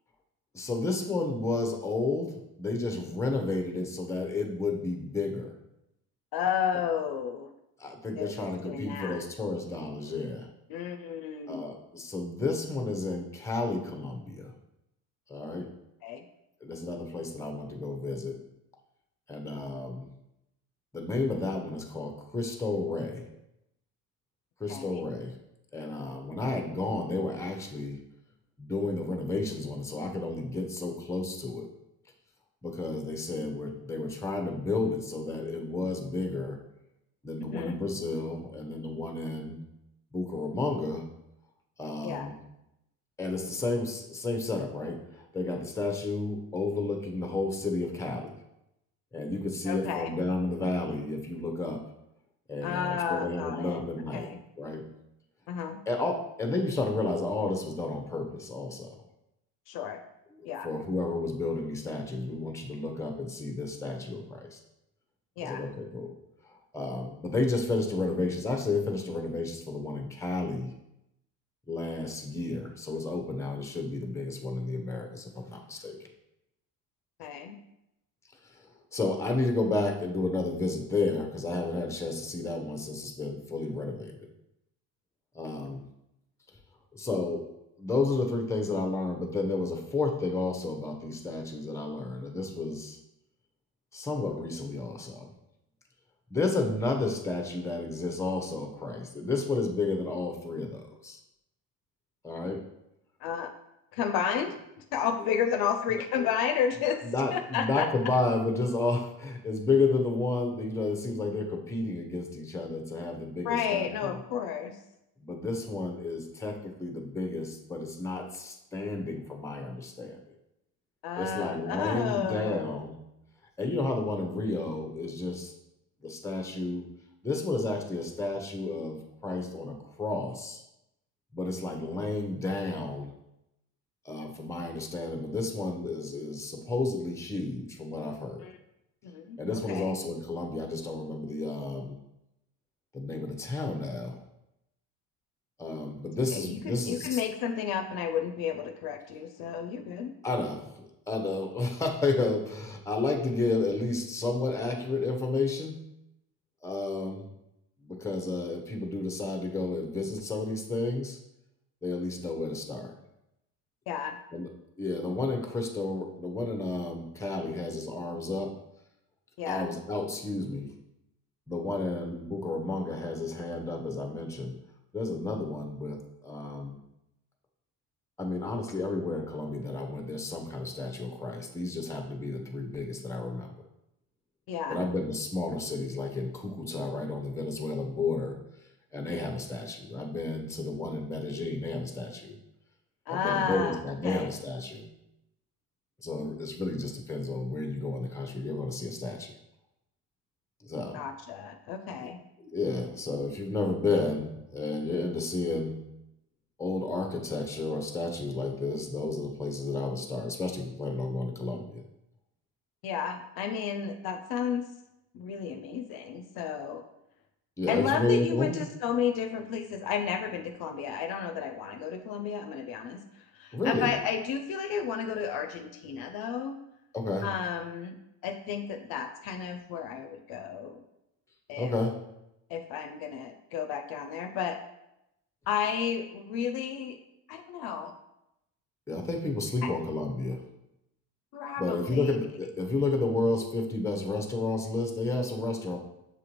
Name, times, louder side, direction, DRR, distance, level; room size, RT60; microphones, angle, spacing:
voice 1, 0.5-5.6 7.8-10.5 11.5-14.5 15.3-15.7 16.6-18.4 19.3-20.1 20.9-23.3 24.6-25.4 25.7-28.0 28.6-31.7 32.6-36.6 37.2-39.6 40.1-41.0 41.8-42.4 43.2-48.4 49.1-51.8 52.5-54.3 54.6-54.8 55.9-59.0 60.4-64.6 65.4-66.1 66.4-70.7 71.7-76.0 78.4-84.3 85.3-85.8 86.9-87.4 87.8-93.0 93.9-95.3 96.3-101.2 102.2-102.6 105.5-106.3 107.0-114.2 115.2-120.2 121.2-123.0 123.6-125.5 126.0-126.8 127.2-130.6 131.3-133.1 134.0-138.5 139.4-142.0 142.9-144.2 145.6-147.2 150.2-155.8 156.6-157.3 157.8-161.2 161.8-162.9 164.3-164.5 164.8-168.5 169.4-170.7 171.5-174.6 174.9-176.8 178.2-183.6 184.7-188.4 188.9-192.4 193.1-194.9 196.0-199.3 200.6-201.0 202.4-205.8 206.6-211.8 217.6-218.6 223.5-223.9 226.9-227.3 231.6-232.0 238.9-240.4 241.6-245.8, left 3 dB, 5° left, 3 dB, 0.6 m, -32 dB
voice 2, 6.3-7.5 8.1-9.2 10.7-11.6 16.0-16.2 24.7-25.0 37.4-37.8 42.0-42.3 49.7-50.1 52.6-53.8 54.1-54.4 55.5-55.8 59.7-60.0 60.4-60.7 65.4-65.6 77.2-77.6 103.2-103.5 103.9-107.0 107.3-107.9 113.4-114.8 121.0-122.8 138.4-138.5 139.0-140.0 146.3-150.1 163.9-164.2 169.4-169.7 184.5-184.8 193.1-193.8 194.0-194.3 200.9-202.2 212.8-214.6 215.1-216.8 217.7-226.6 227.2-227.9 228.2-230.8 231.5-231.7 232.5-234.6 235.5-237.0 237.3-237.9 239.6-239.7 241.3-242.0, left 8 dB, 60° left, 7 dB, 0.5 m, -32 dB
6.9 x 2.5 x 3.0 m, 0.86 s
supercardioid pair, 90°, 43 cm